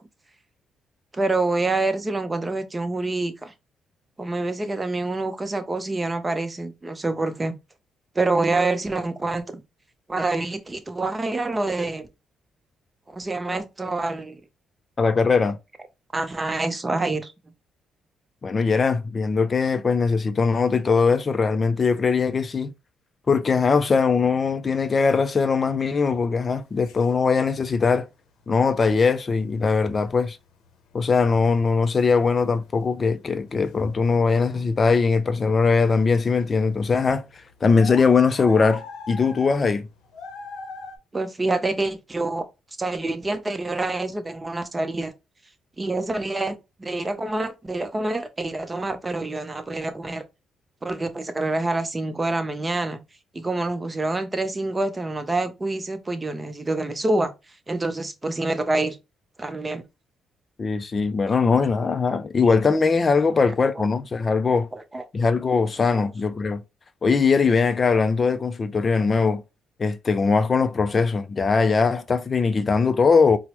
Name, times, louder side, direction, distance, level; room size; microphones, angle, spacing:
voice 1, 1.1-3.5 4.2-7.5 8.1-9.6 10.1-12.1 13.1-14.4 16.1-17.3 41.1-42.4 42.8-45.1 45.8-50.2 50.8-53.0 53.3-57.3 57.7-59.0 59.4-59.8 63.8-63.9 64.7-65.0 65.9-66.0, right 2 dB, 20° right, 0.6 m, -26 dB
voice 2, 15.0-15.6 18.4-22.7 23.3-28.1 28.5-30.4 30.9-39.9 60.6-64.7 65.1-66.6 67.0-69.4 69.8-73.4, left 4 dB, 35° left, 0.3 m, -21 dB
sound 1, 26.8-27.4 29.4-29.5 30.1-30.3 30.5-33.0 33.3-41.0, left 3 dB, 80° left, 0.6 m, -42 dB
4.4 x 2.0 x 3.0 m
cardioid pair, 90°, 0 cm